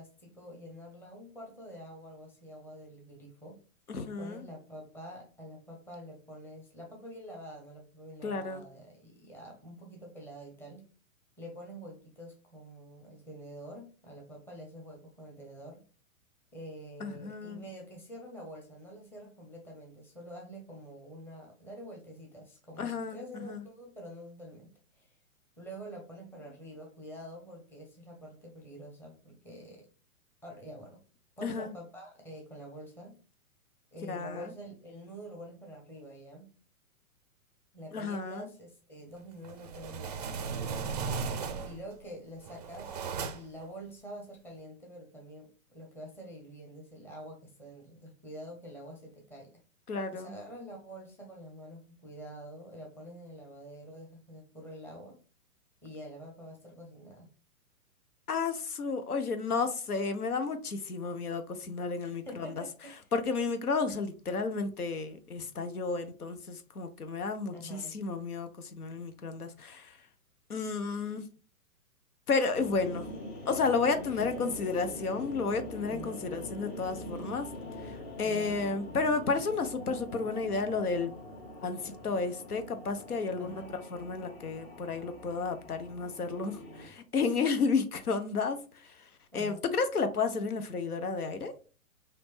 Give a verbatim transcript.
plástico, llenarla un cuarto de agua, algo así, agua del grifo. Le pones la papa, a la papa le pones, la papa bien lavada, ¿no? La papa bien Claro. lavada y ya un poquito pelada y tal. Le pones huequitos con el tenedor, a la papa le haces huecos con el tenedor. eh, y Ajá. medio que cierras la bolsa, no la cierras completamente, solo hazle como una, dale vueltecitas, como si Ajá. estuvieras haciendo un Ajá. nudo, pero no totalmente. Luego la pones para arriba, cuidado porque esa es la parte peligrosa, porque, ahora ya bueno, pones la Ajá. papa eh, con la bolsa, eh, la Ya. bolsa, el, el nudo lo pones para arriba ya, la Ajá. calientas este, dos minutos, tres minutos, y luego que la sacas, la bolsa va a ser caliente, pero también lo que va a estar hirviendo es el agua que está dentro, entonces cuidado que el agua se te caiga. Entonces Claro. agarras la bolsa con las manos con cuidado, la pones en el lavadero, dejas que se escurra el agua y ya la papa va a estar cocinada. Ah, su, oye, no sé, me da muchísimo miedo cocinar en el microondas, porque mi microondas literalmente estalló, entonces como que me da Ajá. muchísimo miedo cocinar en microondas. Mm, pero eh, bueno, o sea, lo voy a tener en consideración, lo voy a tener en consideración de todas formas. Eh, pero me parece una súper, súper buena idea lo del pancito este. Capaz que hay alguna otra forma en la que por ahí lo puedo adaptar y no hacerlo en el microondas. Eh, Ajá. ¿tú crees que la puedo hacer en la freidora de aire?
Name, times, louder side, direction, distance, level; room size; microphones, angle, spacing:
voice 1, 0.0-3.6 4.2-10.9 11.4-15.8 16.5-25.1 25.6-29.9 30.4-31.0 31.4-33.2 33.9-36.6 37.7-40.9 41.6-49.6 50.1-55.2 55.8-57.3 62.0-63.1 67.5-67.9 73.9-74.6 75.9-76.3 78.2-78.6 83.4-83.8 89.3-89.7, equal, 5° left, 0.7 m, -47 dB
voice 2, 3.9-4.5 8.2-8.6 17.0-17.6 22.8-23.6 31.4-31.7 34.1-34.5 37.9-38.5 49.9-50.3 58.3-62.6 63.1-70.0 70.5-71.3 72.3-73.1 73.5-77.5 77.8-81.1 81.6-83.6 83.9-91.5, left 4 dB, 85° left, 0.8 m, -32 dB
sound 1, 39.4-41.9 42.4-43.6, right 5 dB, 30° right, 0.4 m, -36 dB
sound 2, 72.5-86.9, left 1 dB, 45° left, 1.4 m, -44 dB
4.2 x 2.7 x 3.1 m
figure-of-eight pair, 120°, 44 cm